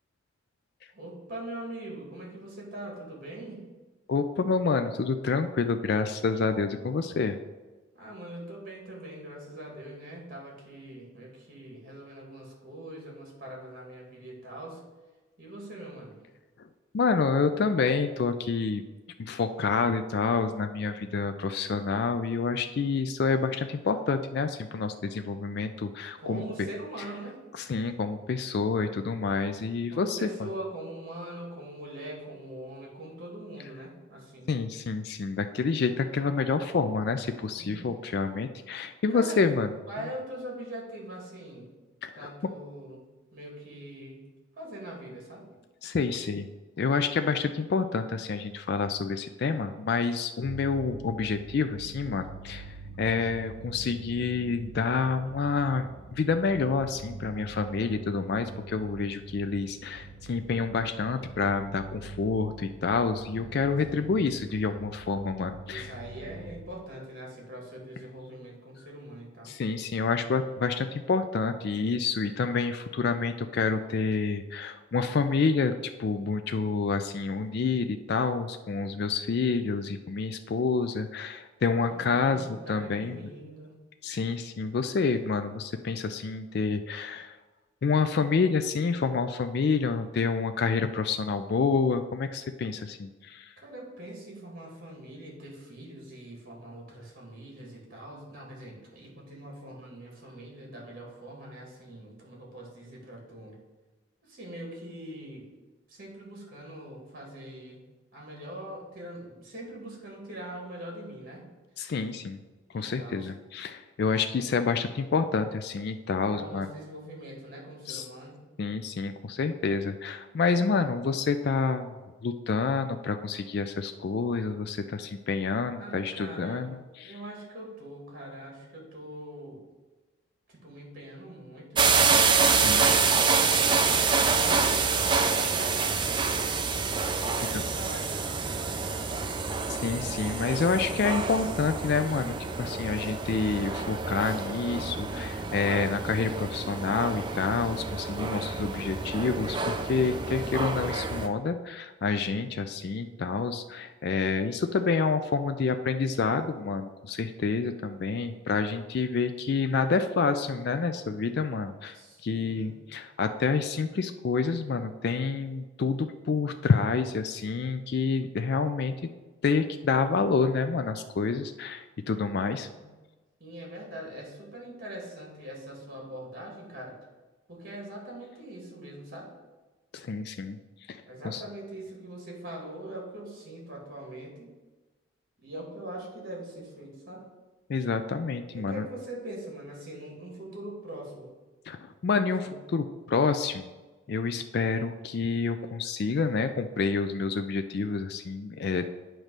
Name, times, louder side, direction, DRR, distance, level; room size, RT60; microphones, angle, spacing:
voice 1, 0.9-3.6 7.9-14.8 15.4-16.2 26.2-27.4 29.9-34.5 37.6-37.9 39.1-39.4 39.9-41.7 42.2-43.0 43.3-44.2 44.6-45.5 50.7-50.9 63.9-64.2 65.7-69.6 81.9-83.7 93.6-103.5 104.2-105.5 105.9-107.8 108.1-111.4 112.7-113.3 116.3-118.4 125.8-126.7 127.0-129.6 130.5-131.9 133.4-136.3 137.2-139.2 140.5-140.9 161.9-162.7 172.7-173.0 173.4-177.0 177.5-179.3 181.0-184.5 185.4-187.2 188.5-191.3 192.4-192.7, right 1 dB, 45° right, -2 dB, 2.4 m, -42 dB
voice 2, 4.1-7.4 16.9-18.8 19.2-26.7 27.6-30.5 34.5-39.7 42.0-42.3 45.8-46.5 46.8-65.9 69.5-83.3 84.0-87.4 87.8-93.5 111.8-112.4 112.7-116.7 117.9-118.1 118.6-121.9 122.2-127.1 132.5-132.9 137.5-137.6 139.7-162.0 162.2-168.9 169.4-172.7 179.9-180.6 180.9-181.4 187.7-188.9 191.7-193.7 194.1-198.9, left 4 dB, 50° left, 8 dB, 0.3 m, -28 dB
sound 1, 50.4-66.7, right 3 dB, 65° right, 0.8 m, -45 dB
sound 2, 131.7-151.3, right 5 dB, 25° right, 0.4 m, -27 dB
8.9 x 3.1 x 6.5 m, 1.2 s
head